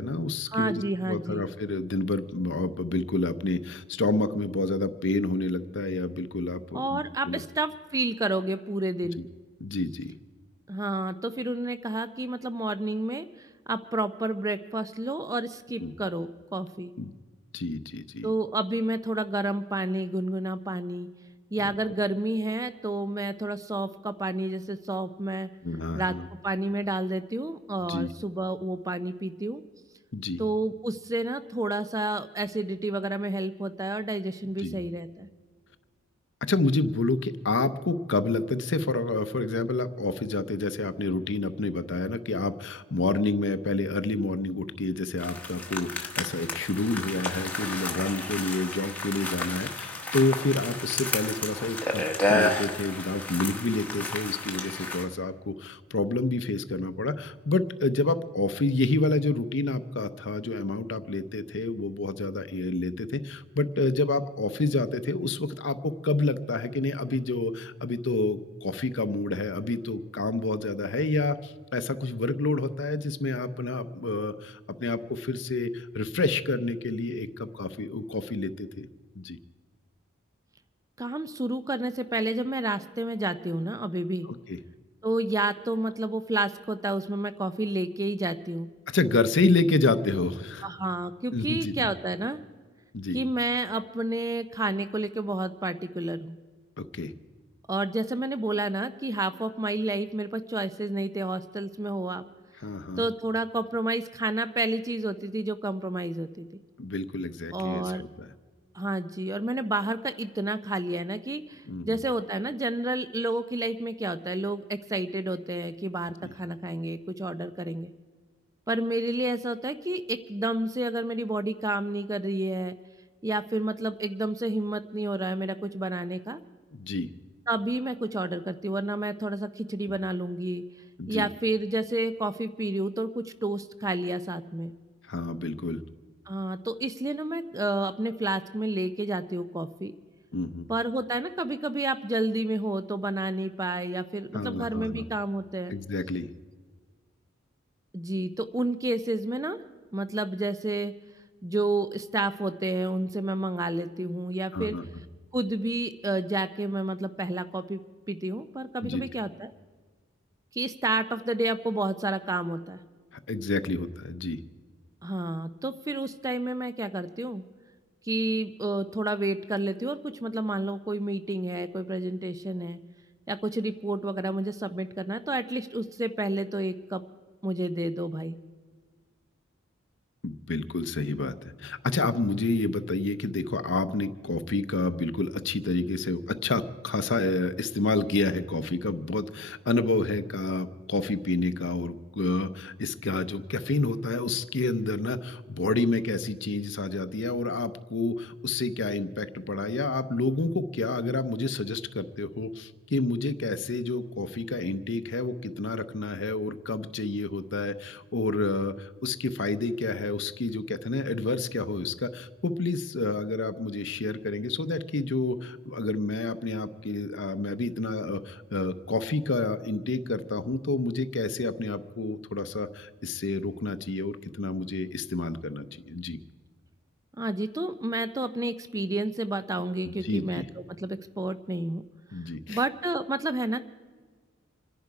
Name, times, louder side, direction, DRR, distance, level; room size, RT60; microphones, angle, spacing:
voice 1, 0.0-7.4 9.2-9.3 9.6-10.1 15.8-15.9 17.0-17.1 17.5-18.3 25.6-26.3 27.9-28.1 30.1-30.4 34.6-34.8 36.5-52.0 52.3-78.9 79.2-79.4 84.2-84.6 88.9-90.7 91.3-91.9 92.9-93.2 96.8-97.1 102.6-103.1 106.8-108.3 111.7-112.0 116.2-116.3 126.7-127.1 131.0-131.3 135.1-135.8 140.3-140.7 144.3-145.0 145.7-146.3 154.5-154.9 158.8-159.0 163.3-164.4 180.2-226.2 229.8-230.5 232.1-232.6, left 3 dB, 60° left, 13 dB, 0.7 m, -29 dB
voice 2, 0.5-1.5 6.7-9.2 10.7-16.9 18.2-21.1 21.5-25.5 25.9-26.1 26.4-29.6 30.4-35.3 81.0-84.3 85.0-88.7 90.6-92.4 93.1-96.4 97.7-102.2 103.0-106.5 107.5-108.0 108.7-117.9 118.7-122.8 123.2-126.4 127.5-130.6 131.1-134.7 136.3-139.9 140.7-145.7 147.9-149.6 149.9-150.9 151.4-154.8 155.3-157.8 158.1-159.5 160.5-162.8 165.0-167.4 168.0-172.8 173.3-177.0 177.4-178.3 227.2-230.4 230.8-231.8 232.5-233.7, right 2 dB, 15° right, 13 dB, 0.5 m, -30 dB
sound 1, 45.2-55.0, left 2 dB, 5° left, 1.1 m, -31 dB
27.0 x 10.5 x 4.8 m, 1.5 s
head